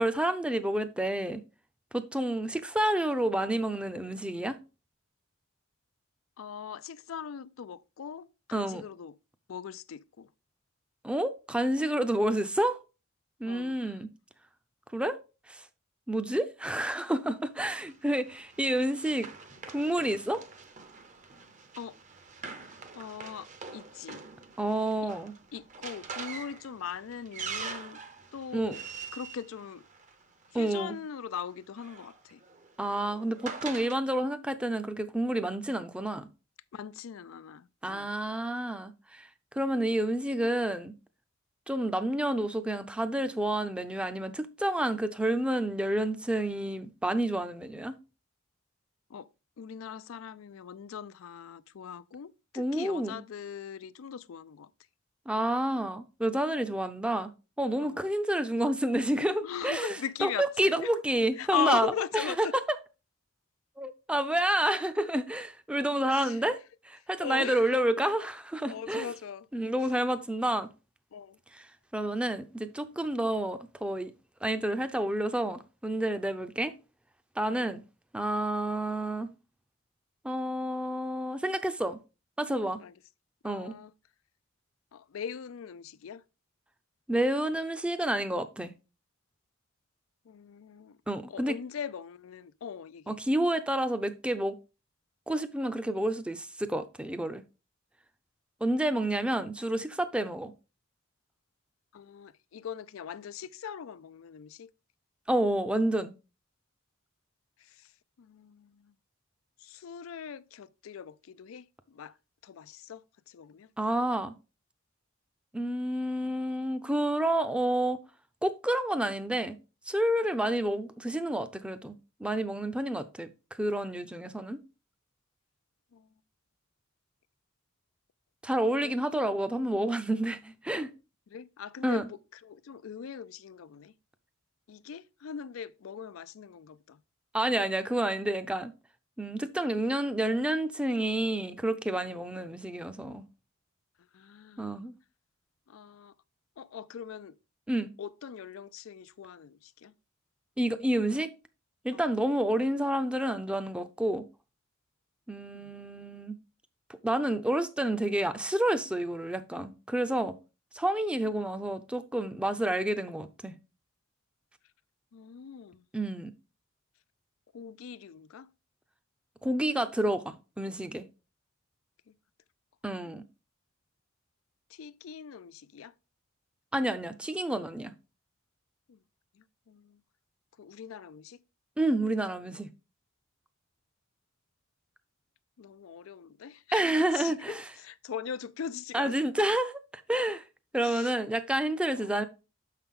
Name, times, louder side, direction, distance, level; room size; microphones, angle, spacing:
voice 1, 0.0-1.4 1.9-4.6 8.5-8.8 11.0-12.8 13.4-14.1 14.9-15.2 15.5-15.6 16.1-19.3 19.7-20.4 24.6-25.3 28.5-28.8 30.5-31.0 32.8-36.3 37.8-39.3 39.6-40.9 41.7-47.9 52.6-53.2 55.3-57.3 57.6-62.8 63.8-66.6 66.9-69.1 69.5-70.7 71.5-71.7 71.9-74.1 74.4-76.7 77.4-77.8 78.1-79.3 80.2-82.0 82.4-82.8 83.4-83.7 87.1-88.7 91.1-91.6 93.1-94.6 95.3-97.4 98.6-100.5 105.3-106.1 113.8-114.4 115.5-118.0 118.4-119.6 119.9-123.3 123.6-124.6 128.4-130.9 131.8-132.1 137.3-138.7 139.2-143.2 144.6-144.9 147.7-147.9 150.6-151.3 151.8-154.2 155.3-156.4 157.0-160.3 160.7-163.5 165.9-166.3 169.4-171.0 172.8-173.2 176.7-177.9 181.8-182.7 186.7-187.7 188.9-190.4 190.7-192.2, right 1 dB, 5° right, 0.5 m, -29 dB
voice 2, 6.4-9.1 9.5-10.3 13.5-13.9 21.8-22.0 23.0-23.5 23.7-24.2 25.0-25.1 25.5-28.0 28.3-28.8 29.1-29.8 30.5-32.4 36.7-38.1 49.1-49.3 49.6-54.7 57.8-58.0 59.4-60.9 61.4-62.5 66.1-66.4 67.2-67.6 68.6-69.5 71.1-71.4 77.5-77.7 82.8-82.9 83.4-83.9 84.9-86.2 90.3-91.0 91.3-93.2 101.9-104.7 108.2-108.9 109.6-112.1 112.4-113.7 125.9-126.1 128.8-128.9 131.3-132.2 132.4-133.9 134.7-137.0 144.1-144.7 145.7-146.1 146.6-147.3 148.0-149.9 151.9-152.0 155.5-155.6 165.1-165.8 167.5-168.5 173.1-173.2 174.7-175.9 178.9-179.0 179.7-180.0 180.6-181.4 185.6-189.2 190.8-191.1 191.9-192.2, left 7 dB, 85° left, 0.4 m, -40 dB
Run, 17.9-30.5 31.5-34.0, right 4 dB, 40° right, 0.7 m, -44 dB
6.8 x 5.7 x 3.6 m
head